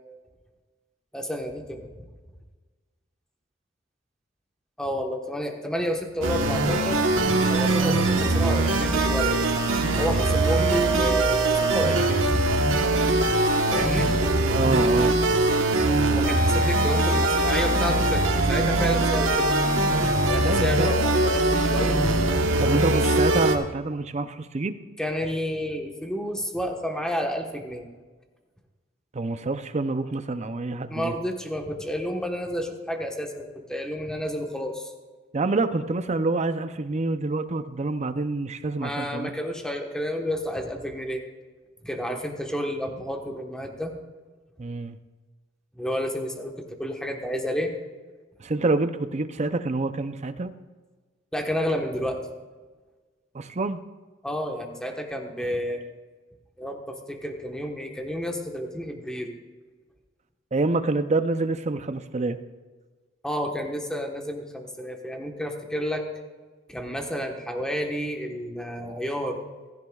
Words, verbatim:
لا ثانية دي كده. اه والله تمانية تمانية وستة أولى أربعتاشر هو حاسبهم لي ستة وعشرين فاهمني؟ اه وكان حاسب لي الجوانب الاجتماعية بتاعته كانت ساعتها فعلا سعر كده ساعتها سعر. طب انت ما كنتش ساعتها ساعتها ما كانش معاك فلوس تجيب؟ كان الفلوس واقفة معايا على ألف جنيه. طب ما صرفتش بقى من ابوك مثلا او اي حد ما يجيب؟ رضيتش بقى، كنتش قايل لهم بقى انا نازل اشوف حاجة اساسا، كنت قايل لهم ان انا نازل وخلاص. يا عم لا، كنت مثلا اللي هو عايز ألف جنيه ودلوقتي وهتديلهم بعدين مش لازم عشان ما ما خلاص. كانوش هي... كانوا يقولوا لي يا اسطى عايز ألف جنيه ليه؟ كده عارف انت شغل الابهات والامهات ده امم اللي هو لازم يسألوك انت كل حاجة انت عايزها ليه؟ بس انت لو جبت كنت جبت ساعتها، كان هو كام ساعتها لا كان اغلى من دلوقتي. اصلا؟ اه يعني ساعتها كان ب يا رب افتكر كان يوم ايه؟ كان يوم يا اسطى ثلاثين ابريل. ايام ما كان الدهب نازل لسه من خمسة آلاف. اه كان لسه نازل من خمسة آلاف، يعني ممكن افتكر لك كان مثلا حوالي العيار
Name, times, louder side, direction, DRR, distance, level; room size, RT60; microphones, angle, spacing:
voice 1, 1.1-1.9 4.8-7.0 7.5-9.4 10.0-12.3 13.7-14.1 16.1-19.5 20.2-22.1 22.7-23.0 25.0-27.9 30.9-34.9 38.8-41.2 41.8-43.9 45.8-47.7 51.3-52.3 54.2-55.8 56.6-59.4 63.2-66.1 66.7-69.4, equal, 5° left, 2 dB, 1.2 m, -30 dB
sound 1, 6.2-23.6, right 2 dB, 85° right, 1.3 m, -22 dB
voice 2, 14.4-15.2 20.4-20.9 22.6-24.7 29.1-31.1 35.3-39.3 44.6-45.0 48.4-50.5 53.3-53.8 60.5-62.4, right 3 dB, 35° right, 10 dB, 0.6 m, -27 dB
16.0 x 15.0 x 2.4 m, 1.3 s
head